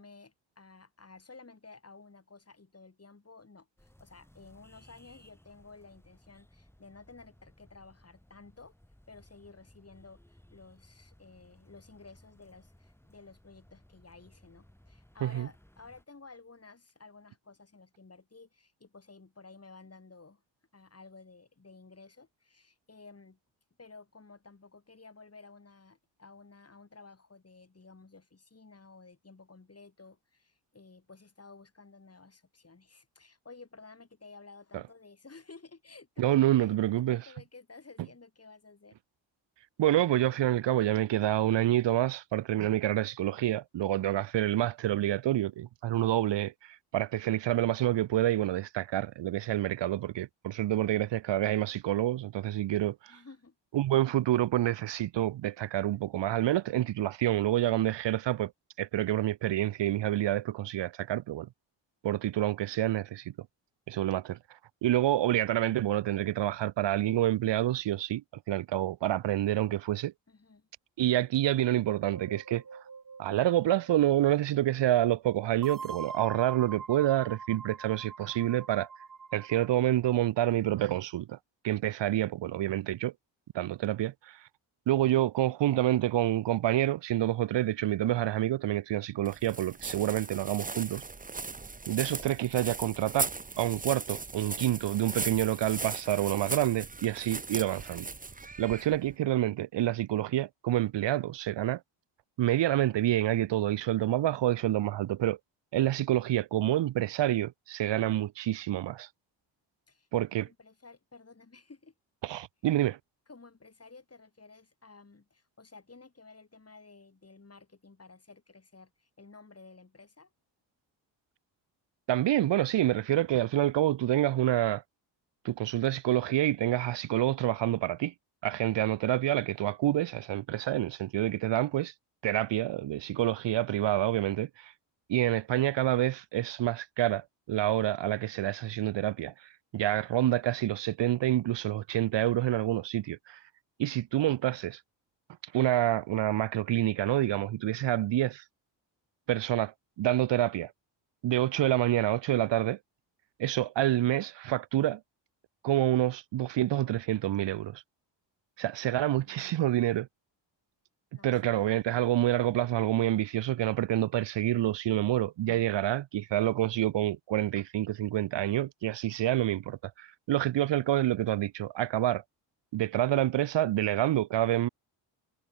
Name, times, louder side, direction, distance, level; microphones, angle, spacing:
voice 1, 0.0-8.7 9.1-20.4 20.7-23.4 23.8-36.8 37.1-39.0 44.0-44.1 53.1-53.5 70.3-70.7 109.9-110.1 110.4-111.9 112.7-112.8 113.3-120.3 159.1-159.7 161.1-161.6, left 4 dB, 30° left, 5.0 m, -53 dB
sound 1, 3.8-16.0, left 1 dB, 5° left, 7.1 m, -61 dB
voice 2, 36.2-37.2 39.8-46.5 46.9-53.2 53.7-58.5 58.8-61.5 62.0-63.3 63.9-64.4 64.8-70.1 71.0-72.6 73.2-78.9 79.3-81.4 81.6-83.1 83.5-84.4 84.9-91.0 91.9-93.3 93.6-98.1 98.6-101.8 102.4-105.4 105.7-109.1 110.1-110.5 112.2-113.0 122.1-124.8 125.4-128.1 128.4-131.9 132.2-134.7 135.1-143.4 143.8-144.8 145.4-148.4 149.3-150.7 151.2-152.8 153.4-155.0 155.6-157.8 158.6-160.1 161.2-172.2 172.7-174.7, right 13 dB, 60° right, 0.7 m, -28 dB
sound 2, 72.1-74.4 75.6-79.9, right 5 dB, 40° right, 4.5 m, -44 dB
sound 3, 89.3-99.1, right 4 dB, 15° right, 0.8 m, -38 dB
cardioid pair, 60°, 48 cm